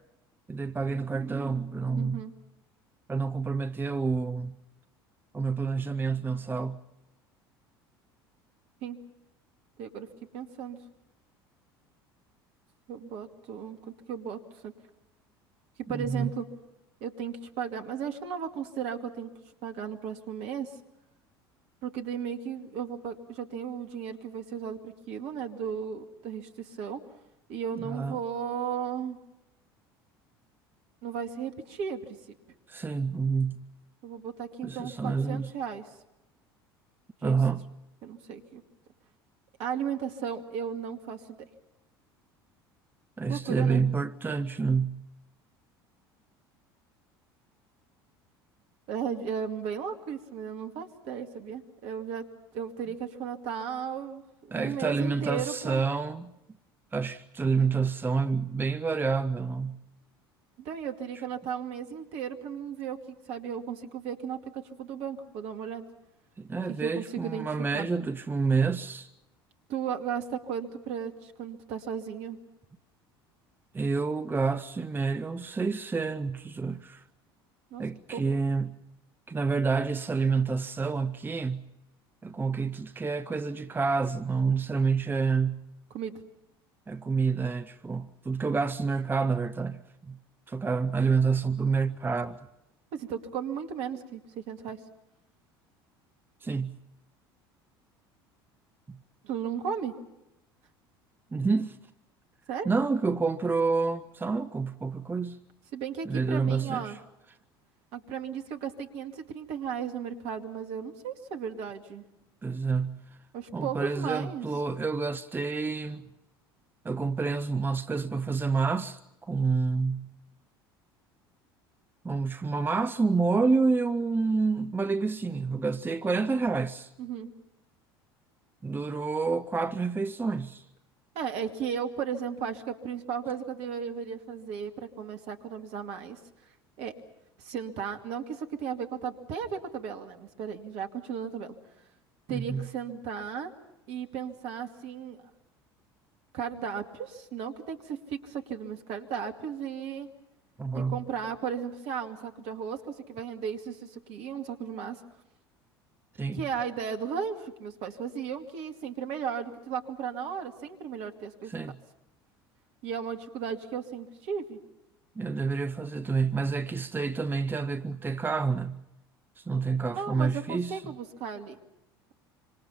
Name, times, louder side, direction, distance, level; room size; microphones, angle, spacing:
voice 1, 0.5-2.2 3.1-4.6 5.3-6.8 15.9-16.3 27.7-28.2 32.7-33.6 34.6-35.5 37.2-37.6 43.2-45.0 54.5-56.3 56.9-59.8 66.4-69.1 73.7-77.0 77.8-78.8 79.3-81.7 82.2-85.6 86.9-90.2 90.5-92.4 96.4-96.8 98.9-99.0 101.3-101.8 102.6-105.4 106.0-107.0 112.4-113.0 113.5-116.1 116.8-120.1 122.0-126.9 128.6-130.6 142.3-142.7 150.6-151.0 156.2-156.5 161.5-161.8 165.2-168.8 169.4-170.8, right 4 dB, 15° right, 0.9 m, -28 dB
voice 2, 2.0-2.3 8.8-9.0 9.8-10.8 12.9-14.7 15.8-16.5 17.0-19.3 19.6-20.8 21.8-27.0 27.5-29.2 31.0-32.2 34.0-35.9 37.2-37.4 38.0-38.6 39.6-41.2 43.3-43.8 48.9-52.3 52.5-55.8 60.6-63.0 63.3-65.9 66.7-67.5 67.7-67.9 69.7-72.4 77.7-77.9 78.1-78.2 85.9-86.2 92.9-94.8 99.2-99.9 102.5-102.7 105.7-107.0 107.9-112.0 113.3-114.5 127.0-127.3 131.1-136.2 136.8-136.9 137.4-141.5 142.3-143.5 143.9-145.2 146.3-150.1 150.7-155.0 156.3-161.6 162.8-164.6 169.9-171.6, right 7 dB, 55° right, 2.4 m, -35 dB
26.5 x 26.0 x 5.7 m
figure-of-eight pair, 70°, 13 cm